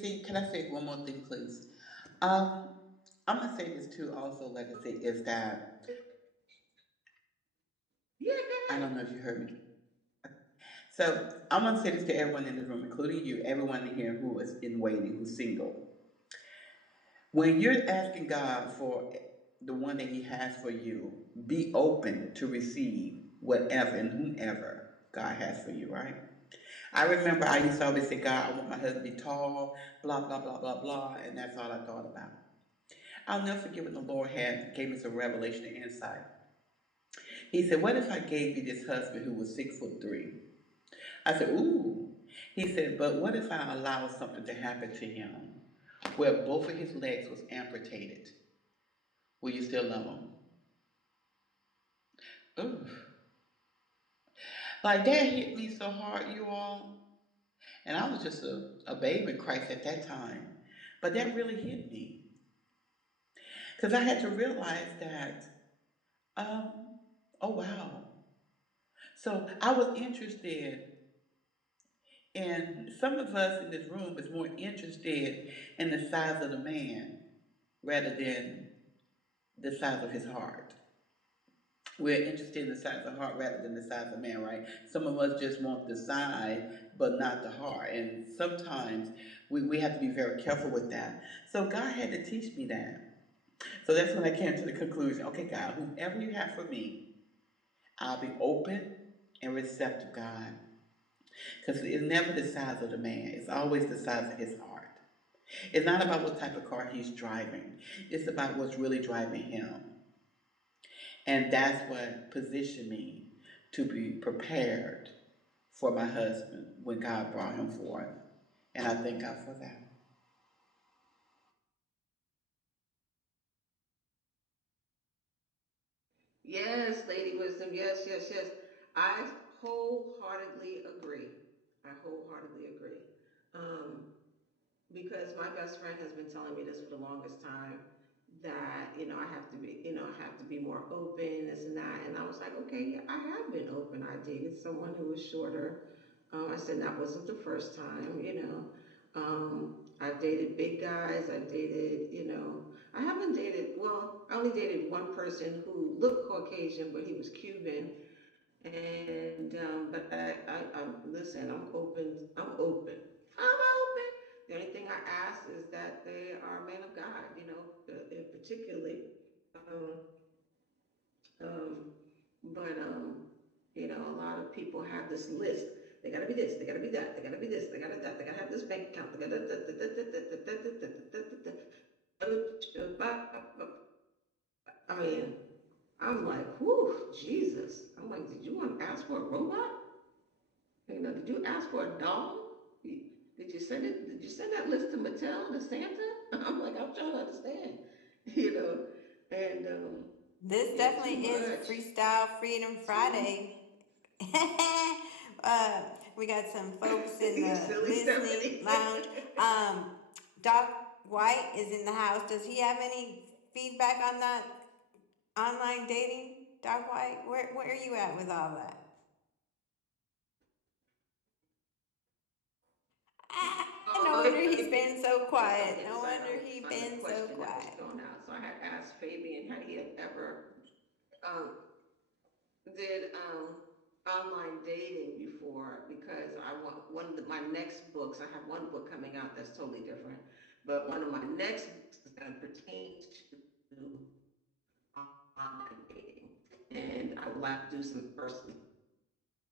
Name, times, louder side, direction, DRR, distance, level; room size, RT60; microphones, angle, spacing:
voice 1, 0.0-1.5 1.8-2.7 3.3-5.6 5.9-6.0 8.7-9.5 10.6-11.2 11.5-15.7 16.3-16.8 17.3-19.0 19.6-23.1 23.4-24.7 25.1-26.1 26.6-32.3 32.9-36.2 37.2-40.3 40.9-42.0 42.3-45.5 45.9-48.2 49.4-50.2 52.2-53.1 54.4-56.9 57.6-62.1 63.4-65.3 66.4-66.9 67.4-68.0 69.0-70.8 72.3-77.1 77.8-78.6 79.6-80.5 82.0-92.9 93.6-97.0 98.0-98.8 99.4-100.5 101.3-104.8 105.5-109.8 110.9-114.9 115.8-118.1 118.7-119.8, equal, ahead, 0 dB, 2.7 m, -34 dB
voice 2, 8.2-8.9 126.4-131.3 131.8-133.0 133.5-134.0 134.9-137.8 138.3-145.7 146.3-149.7 150.0-157.9 158.1-158.3 158.6-163.0 163.3-164.1 164.5-169.0 169.5-170.0 171.4-171.8 172.4-173.2 173.8-175.6 176.0-181.5 182.2-182.4 182.7-183.7 184.9-185.3 186.0-189.7 190.9-192.4 192.8-193.0 193.4-197.8 198.3-198.8 199.3-200.1 200.7-201.8 202.9-203.3 206.8-209.0 223.9-224.8 225.4-230.3 231.2-231.5 232.7-233.5 234.1-241.8 242.2-242.3 242.7-243.2 243.7-244.0 244.9-245.1 245.4-246.0 246.7-248.5, right 2 dB, 35° right, 3 dB, 2.2 m, -37 dB
voice 3, 200.4-203.5 204.2-209.0 209.4-209.8 210.4-210.7 211.0-213.1 213.5-214.4 215.4-216.3 216.6-218.7 223.3-227.7, left 8 dB, 90° left, 7 dB, 1.5 m, -32 dB
12.0 x 11.0 x 5.1 m, 0.91 s
wide cardioid pair, 130°, 31 cm